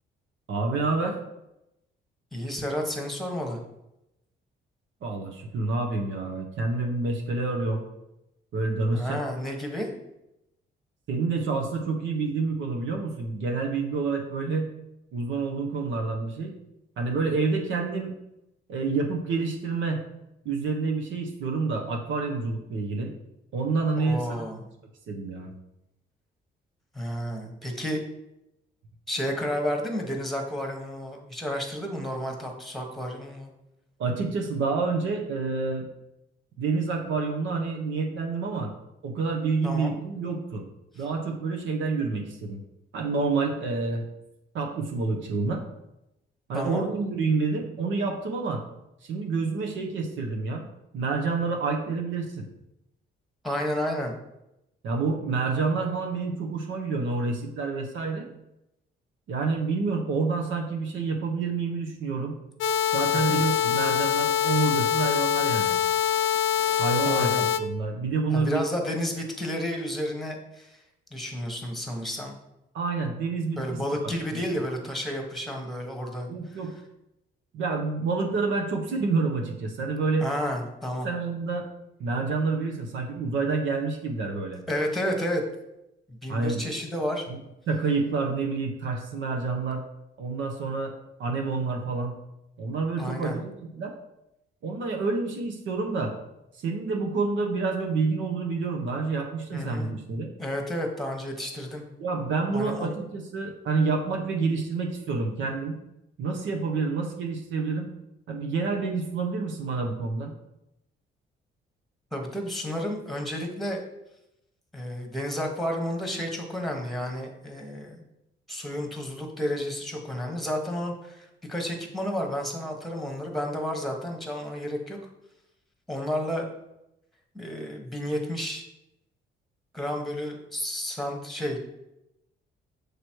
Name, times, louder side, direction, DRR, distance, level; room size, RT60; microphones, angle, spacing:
voice 1, 0.5-1.2 5.0-7.8 8.5-9.2 11.1-14.7 15.1-16.5 17.0-18.1 18.7-20.0 20.4-23.1 23.5-24.4 25.1-25.5 34.0-35.9 36.6-38.7 39.0-40.6 40.9-42.6 42.9-44.1 44.5-45.6 46.5-48.6 49.0-50.6 50.9-52.5 54.8-58.3 59.3-62.4 62.9-65.7 66.8-68.6 72.7-73.8 74.3-74.4 76.3-76.7 77.5-80.3 81.0-81.7 82.0-84.6 86.3-86.6 87.3-87.4 87.7-89.9 90.2-90.9 91.2-92.2 92.6-93.9 94.6-96.2 96.5-100.3 102.0-105.8 106.2-107.9 108.3-110.3, right 4 dB, 75° right, 2 dB, 1.0 m, -28 dB
voice 2, 2.3-3.6 8.9-9.9 24.0-24.7 26.9-28.0 29.1-33.5 39.6-40.0 46.5-46.8 53.4-54.1 63.3-63.4 67.0-67.4 68.3-70.8 71.1-72.4 73.6-76.3 80.2-81.1 84.7-85.4 86.1-87.3 93.0-93.4 99.5-99.9 100.4-101.8 102.5-103.0 112.1-113.8 114.7-118.0 118.5-125.0 125.9-126.5 127.3-128.6 129.7-131.6, equal, ahead, 2 dB, 1.3 m, -31 dB
sound 1, 62.6-67.6, left 9 dB, 75° left, 0.5 m, -24 dB
6.6 x 3.1 x 4.5 m, 0.87 s
cardioid pair, 90°, 20 cm